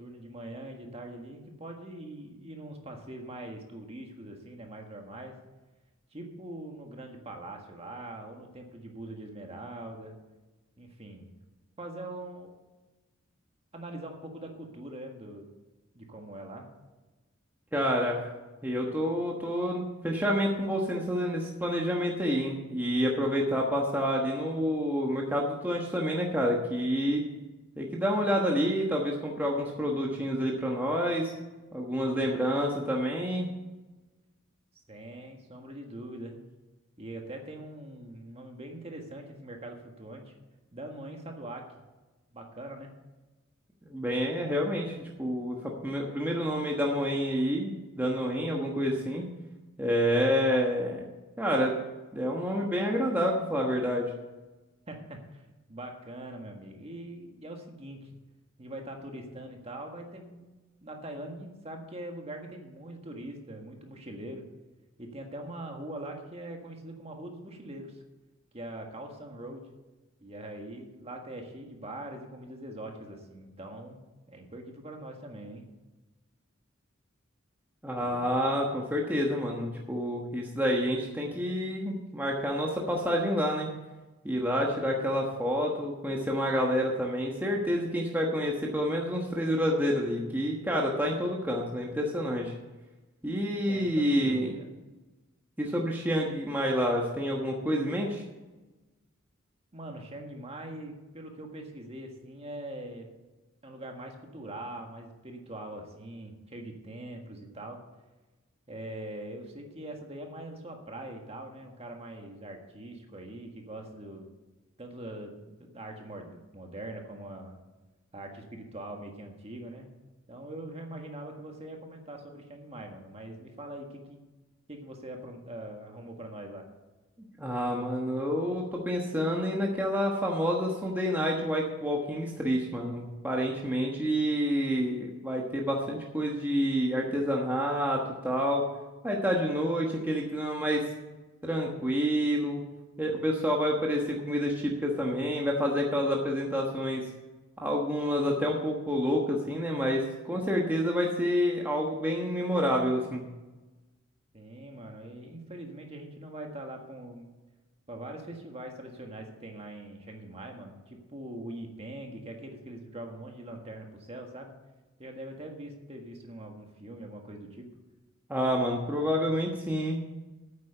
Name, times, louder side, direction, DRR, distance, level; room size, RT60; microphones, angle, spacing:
voice 1, 0.0-5.3 6.1-10.2 10.8-11.3 11.8-12.5 13.7-15.5 15.9-16.7 34.9-36.4 37.0-40.3 40.7-41.6 42.3-42.9 54.9-58.1 58.6-60.5 60.8-64.4 65.0-68.0 68.5-69.7 70.2-74.0 74.3-75.6 78.0-78.4 93.7-94.7 99.7-103.1 103.6-107.8 108.7-114.3 114.8-117.6 118.1-119.9 120.3-124.2 124.7-126.7 154.3-157.3 157.9-164.5 165.0-167.7, right 1 dB, 30° right, 3 dB, 1.6 m, -42 dB
voice 2, 17.7-18.3 18.6-27.3 27.8-31.3 31.7-33.5 43.9-49.3 49.8-51.1 51.4-51.8 52.1-54.1 77.8-83.7 84.2-92.5 93.2-94.5 95.6-98.2 127.4-138.6 139.0-140.9 141.4-142.6 143.0-147.0 147.6-153.3 168.3-170.0, equal, 10° right, -2 dB, 1.2 m, -28 dB
9.0 x 8.8 x 8.0 m, 1.1 s
head